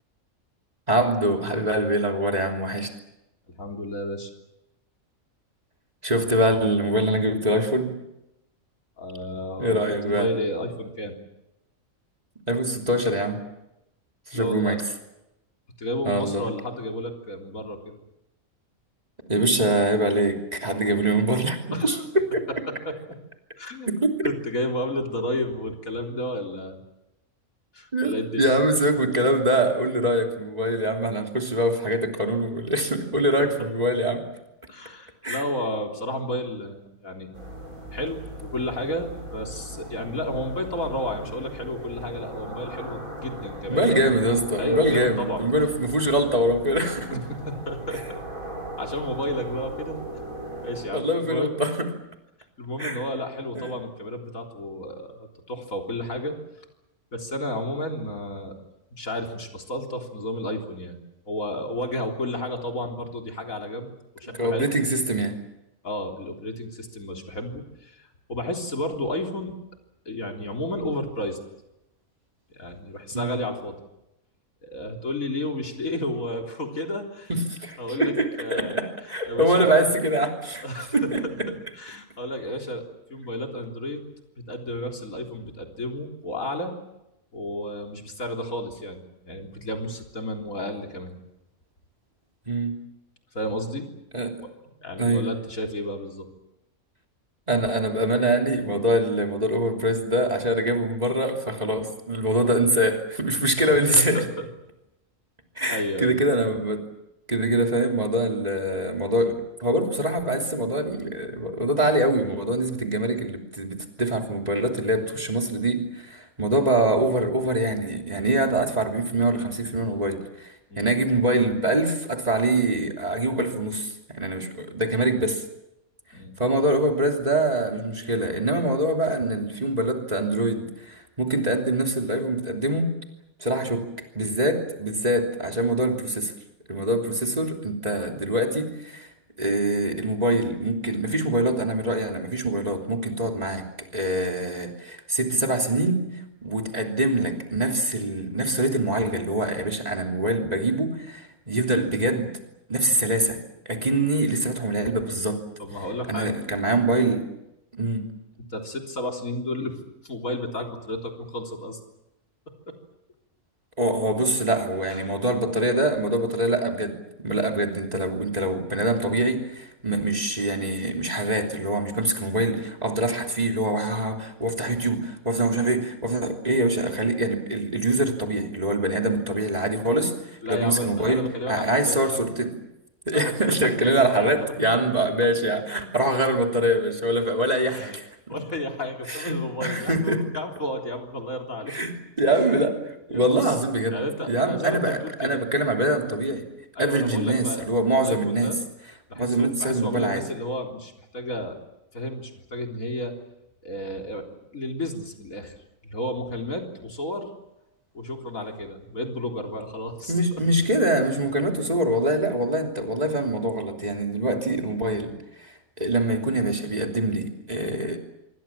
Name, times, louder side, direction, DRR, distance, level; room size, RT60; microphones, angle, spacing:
voice 1, 0.9-2.9 6.0-7.9 9.6-10.3 12.5-13.4 14.3-14.8 16.0-16.5 19.3-22.0 22.3-22.5 23.9-24.3 27.9-34.2 35.2-35.4 43.7-47.2 50.9-51.9 52.8-53.0 53.5-53.7 64.4-65.4 73.1-73.4 77.3-80.6 80.9-81.5 92.5-92.7 94.1-94.4 95.0-95.3 97.5-104.3 105.6-106.8 107.3-120.5 120.8-125.4 126.4-132.9 133.4-136.3 136.7-139.1 139.4-146.1 146.4-152.3 152.7-155.4 156.1-157.3 157.7-158.1 163.8-180.1 180.5-182.5 183.0-188.4 189.1-190.3 191.7-194.0 194.3-196.5 196.8-198.5 199.1-200.2 210.1-215.1 215.8-218.0, right 1 dB, 30° right, 2 dB, 3.3 m, -24 dB
voice 2, 3.5-4.3 9.0-9.8 10.0-11.1 14.3-14.8 15.8-18.0 21.7-22.0 22.7-23.0 23.6-23.9 24.2-26.8 27.7-28.4 33.4-33.7 34.7-37.3 37.9-44.1 44.6-45.4 47.1-48.2 48.8-50.0 50.6-51.5 52.6-56.4 57.1-58.6 58.9-61.0 61.3-63.9 64.2-64.7 65.8-69.5 70.1-71.4 72.5-73.8 74.6-77.3 77.8-78.8 79.3-79.9 80.6-81.1 81.5-84.1 84.4-86.7 87.3-91.2 93.3-93.9 94.4-94.5 94.8-96.3 103.6-104.5 105.7-106.2 120.7-120.9 126.1-126.3 155.6-156.3 158.5-159.8 160.0-161.8 162.7-162.8 164.9-165.1 180.4-182.3 183.1-184.5 187.7-188.0 188.3-191.7 193.1-193.5 193.9-195.4 196.8-197.7 198.0-198.6 199.1-201.6 201.9-203.1 203.6-205.5 205.8-207.3 207.9-210.1, left 1 dB, 80° left, 2 dB, 4.1 m, -32 dB
sound 1, 37.3-50.9, right 1 dB, 75° right, 8.0 m, -38 dB
27.0 x 23.5 x 7.4 m, 0.89 s
omnidirectional pair, 1.4 m